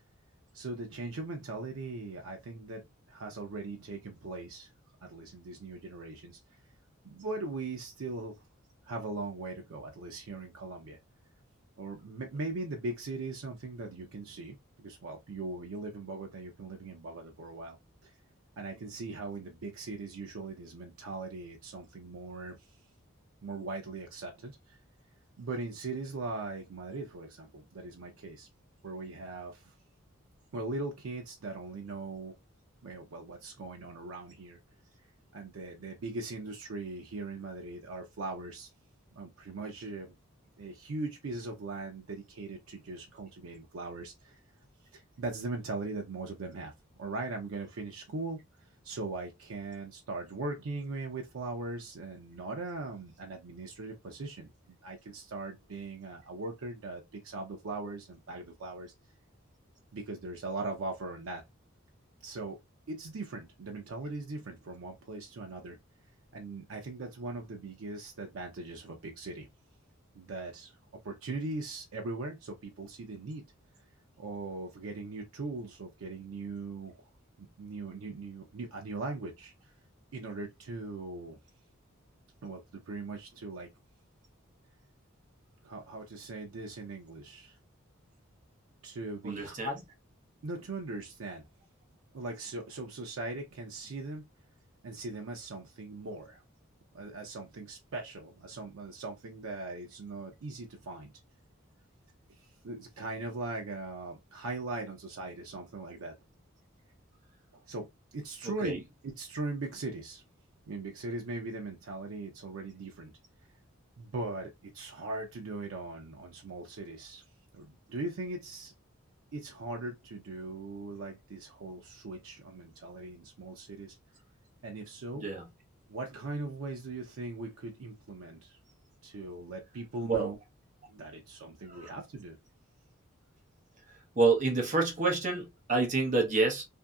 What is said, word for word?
So the change of mentality, I think that has already taken place, at least in these new generations. But we still have a long way to go, at least here in Colombia, or m- maybe in the big cities, something that you can see because well, you you live in Bogota, you've been living in Bogota for a while, and I can see how in the big cities usually this mentality it's something more more widely accepted. But in cities like Madrid, for example, that is my case, where we have well little kids that only know well, well what's going on around here, and the, the biggest industry here in Madrid are flowers, um, pretty much uh, a huge pieces of land dedicated to just cultivating flowers. That's the mentality that most of them have. All right, I'm gonna finish school so I can start working wi- with flowers and not um, an administrative position. I can start being a, a worker that picks out the flowers and pack the flowers because there's a lot of offer on that. So it's different. The mentality is different from one place to another. And I think that's one of the biggest advantages of a big city, that opportunity is everywhere. So people see the need of getting new tools, of getting new, new, new, new, new a new language, in order to, well, to pretty much to like how, how to say this in English, to be Understand? not to understand, like so so society can see them and see them as something more, a- as something special, as, some, as something that it's not easy to find. It's kind of like a highlight on society, something like that. So it's true in Okay. it's true in big cities. In big cities, maybe the mentality it's already different, but it's hard to do it on on small cities. Do you think it's it's harder to do like this whole switch on mentality in small cities? And if so, Yeah. what kind of ways do you think we could implement to let people Well, know that it's something we have to do? well, in the first question, I think that yes,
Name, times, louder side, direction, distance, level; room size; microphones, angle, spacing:
voice 1, 0.5-4.7 5.0-6.6 7.0-8.4 8.8-11.0 11.8-17.8 18.0-18.1 18.6-22.8 23.4-24.8 25.4-28.5 28.8-29.8 30.5-32.3 32.8-34.6 35.3-38.7 39.2-40.1 40.6-44.4 44.9-46.7 47.0-58.9 59.9-61.4 62.2-62.6 62.9-65.8 66.3-69.5 70.1-70.8 71.0-73.4 74.2-77.0 77.4-79.7 80.1-81.4 82.4-83.7 85.6-87.6 88.8-89.8 90.4-91.5 92.1-94.3 94.8-96.4 96.9-101.1 102.3-106.2 107.5-110.2 110.7-113.1 114.0-117.2 117.5-118.7 119.3-124.0 124.6-125.3 125.9-128.6 129.0-130.4 130.9-132.4, right 2 dB, 85° right, 0.5 m, -40 dB
voice 2, 89.2-89.7 108.6-108.8 125.2-125.4 130.0-130.3 131.7-131.9 134.2-136.6, right 3 dB, 35° right, 0.8 m, -28 dB
2.6 x 2.6 x 2.2 m
head